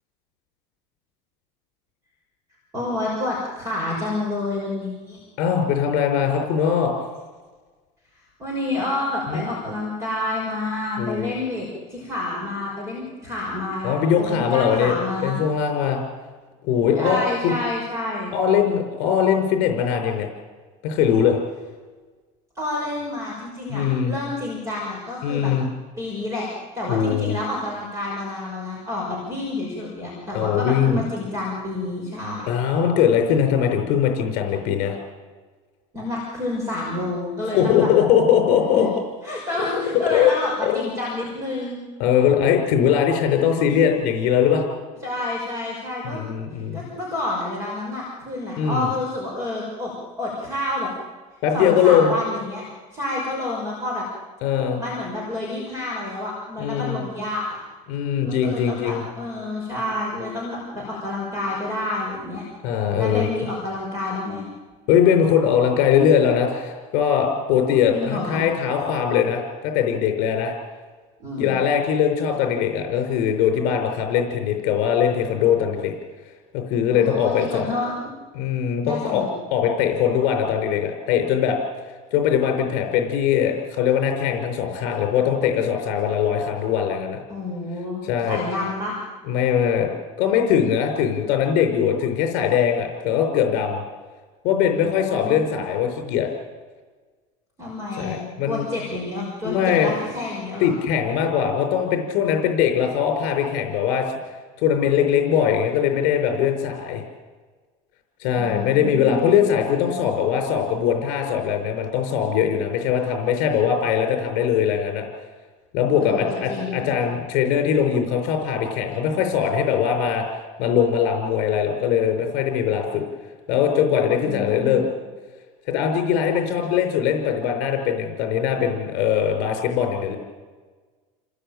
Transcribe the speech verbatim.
โอ้ยปวดขาจังเลยวันนี้อ้าวไปทำอะไรมาครับคุณอ้อวันนี้อ้อแบบไปออกกำลังกายมาอืไปเล่นเวทมที่ขามาไปเล่นขามาอ๋อไปยกขาออกกำลังกายขามาเหรอวันนี้มาเป็นช่วงล่างมาโอ้ยอ้อใช่คุณใช่ใช่อ้อเล่นอ้อเล่นฟิตเนสมานานยังเนี่ยไม่เคยรู้เลยอ้อเล่นมาจริงๆอือ่ะมเริ่มจริงจังอะก็อืคือแบบมปีนี้แหละแต่โอ้ว่าจริงๆแล้วออกกำลังกายมานานแล้วนะออกแบบวิ่งเฉยๆอะแต่เอาว่าก็แบบวิ่งเพิ่งมาจริงจังปีนี้ใช่อ้าวมันเกิดอะไรขึ้นนะทำไมถึงเพิ่งมาจริงจังในปีเนี้ยน้ำหนักขึ้นสามโลก็เลยโอ้ต้องแบบ โห ต้องก็เลยต้องแบบมาจริงจังนิดนึง เออไอ้ยถึงเวลาที่ฉันจะต้องซีเรียสอย่างนี้แล้วหรือเปล่าใช่ใช่ใช่อืก็มอืมก็เมื่อก่อนอะเวลาน้ำหนักขึ้นนะอ้ออืมก็รู้สึกว่าเอออดอดข้าวแบบแป๊บสองสามเดียวก็ลงวันอย่างเงี้ยใช่ก็ลงแล้วพอแบบเออมันเหมือนแบบเลยยี่สิบห้ามาแล้วอ่ะมันแล้วอืมมันลงยากอะอืมจริมันก็เลยต้องแบงจริงจริง บเออใช่เลยต้องแบบไปออกกำลังกายก็ได้อย่างเงี้ยอ่าเออแล้วเป็นมีออกกำลังกายบ้างไหมเฮ้ยเป็นคนออกกำลังกายเรื่อยๆแล้วนะก็ปกติอะจริงเหรอถ้าถ้าให้เท้าความเลยนะตั้งแต่เด็กๆเลยนะอืมกีฬาแรกที่เริ่มชอบตอนเด็กๆอ่ะก็คือโดนที่บ้านบังคับเล่นเทนนิสกับว่าเล่นเทควันโดตอนเด็กๆก็คือก็เลอ๋อยต้องออกไปสอบเทควันโดอืมต้องออกได้สำออกไปเตะคนทุกวันอะตอนเด็กๆอ่ะเตะจนแบบจนปัจจุบันเป็นแผลเป็นที่เขาเรียกว่าหน้าแข้งทั้งสองข้างเลยเพราะว่าต้องเตะกระสอบทรายวันละร้อยครั้งทุกวันอะไรกันนะโอ้ใช่ สายดำปะไม่ไม่ก็ไม่ถึงนะถึงตอนนั้นเด็กอยู่ถึงแค่สายแดงอ่ะแต่ก็เกือบดำเพราะว่าเบนไม่ค่อยสอบเลื่อนสายว่าขี้เกียจทำไมใช่อ่ะมันกลัวเจ็บอย่างเงี้ยกลัวไม่เจ็บหน้าแข้งอย่างเงี้ยเหรอติดแข่งมากกว่าเพราะต้องเป็นช่วงนั้นเป็นเด็กแล้วเขาเอาพาไปแข่งแบบว่าทัวร์นาเมนต์เล็กๆบ่อยอย่างเงี้ยก็เลยไม่ได้แบบเลื่อนสายใช่อ๋ไม่ได้มีเวลาอเพราะเลื่อนสายคือต้องสอบแบบว่าสอบกระบวนท่าสอบอะไรแบบนี้มันต้องซ้อมเยอะอยู่นะไม่ใช่ว่าทำไม่ใช่แบบว่าไปแล้วจะทำได้เลยอะไรนั้นนะแล้วบวกเอกับอาอาอจริงอาจารย์เทรนเนอร์ที่ลงยิมเขาชอบพาไปแข่งเขาไม่ค่อยสอนให้แบบว่ามามาลงมาลำมวยอะไรหรอกก็เลยไม่ค่อยได้มีเวลาฝึกแล้วจนกว่าจะได้ขึ้นจากเลยเลิกแต่เอาจริงกีฬาที่เป็นชอบเล่นสุดเล่นปัจจุบันน่าจะเป็นอย่างตอนนี้น่าเป็นเอ่อบาสเกตบอลอย่างเดียวเลย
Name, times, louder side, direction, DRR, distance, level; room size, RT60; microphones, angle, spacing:
voice 1, 2.7-5.2 8.4-15.4 17.0-18.3 22.6-25.5 26.0-26.5 26.7-32.5 35.9-37.9 38.8-38.9 39.2-41.8 45.0-46.2 46.7-50.9 51.5-52.6 52.9-54.0 54.8-57.6 58.2-62.4 63.0-64.5 67.9-68.4 71.2-71.6 76.9-77.9 78.8-79.3 87.3-89.0 94.8-95.6 97.6-100.7 108.4-109.4 116.0-116.9 124.2-124.8, left 2 dB, 15° right, -2 dB, 5.9 m, -29 dB
voice 2, 5.4-6.9 9.3-9.5 11.0-11.3 13.8-16.0 16.6-17.5 18.3-20.3 20.8-21.4 23.7-24.2 25.2-25.7 26.9-27.4 30.3-31.0 32.5-35.0 37.4-38.9 40.1-40.3 40.6-40.8 42.0-44.7 46.0-46.8 48.6-48.9 51.4-52.1 54.4-54.8 56.6-57.0 57.9-59.0 62.6-63.3 64.9-70.5 71.4-75.9 76.7-77.7 78.3-79.2 79.5-81.6 82.1-87.2 88.0-88.4 89.3-89.9 90.2-93.8 94.4-96.3 97.9-98.6 99.4-99.9 100.6-104.0 104.6-107.0 108.2-115.1 115.7-120.2 120.6-123.0 123.5-124.9 125.7-130.2, left 8 dB, 55° left, 3 dB, 5.7 m, -21 dB
29.5 x 20.0 x 9.1 m, 1.4 s
cardioid pair, 180°, 17 cm